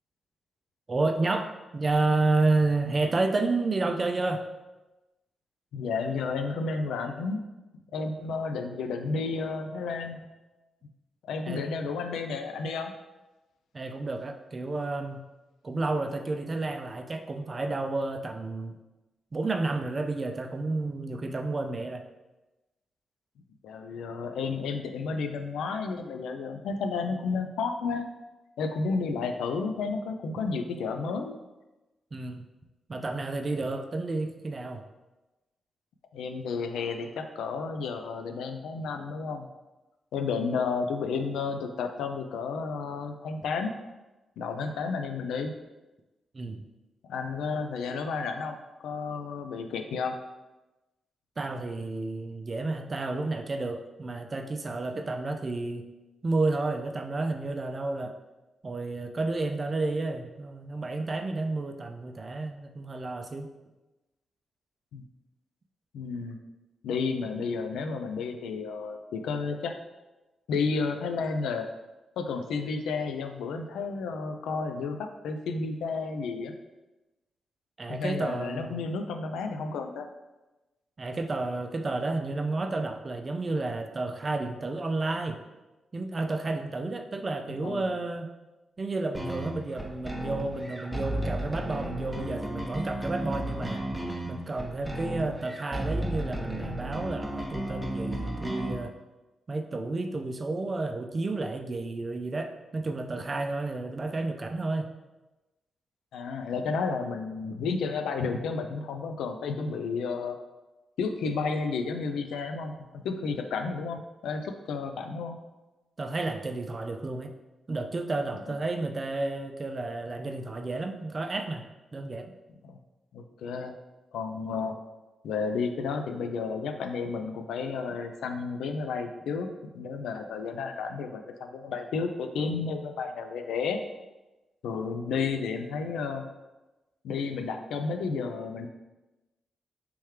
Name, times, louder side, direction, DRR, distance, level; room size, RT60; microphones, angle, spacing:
voice 1, 0.9-4.4 11.4-11.6 13.7-15.3 15.6-18.7 19.3-22.0 32.1-32.5 32.9-34.8 46.3-46.6 51.4-55.9 56.2-58.1 58.6-63.5 77.8-78.8 81.0-85.4 85.9-88.3 88.8-93.8 94.3-98.9 99.5-104.9 116.0-117.4 117.7-121.7 121.9-122.3, right 3 dB, 45° right, 6 dB, 0.4 m, -31 dB
voice 2, 5.7-7.4 7.9-10.2 11.2-12.9 23.6-28.1 28.6-31.4 36.1-39.5 40.1-43.7 44.4-45.5 47.1-48.6 48.8-50.2 64.9-65.0 65.9-66.4 66.8-69.7 70.5-71.7 72.2-76.5 77.9-80.1 87.6-87.9 106.1-110.4 111.0-112.7 113.0-115.4 122.6-122.8 123.1-123.8 124.1-124.8 125.2-129.5 129.7-133.8 134.6-136.2 137.0-138.7, left 4 dB, 80° left, 6 dB, 0.3 m, -32 dB
sound 1, 89.1-98.8, right 1 dB, 5° right, 0.8 m, -34 dB
3.4 x 3.1 x 3.2 m, 1.1 s
supercardioid pair, 45°, 0 cm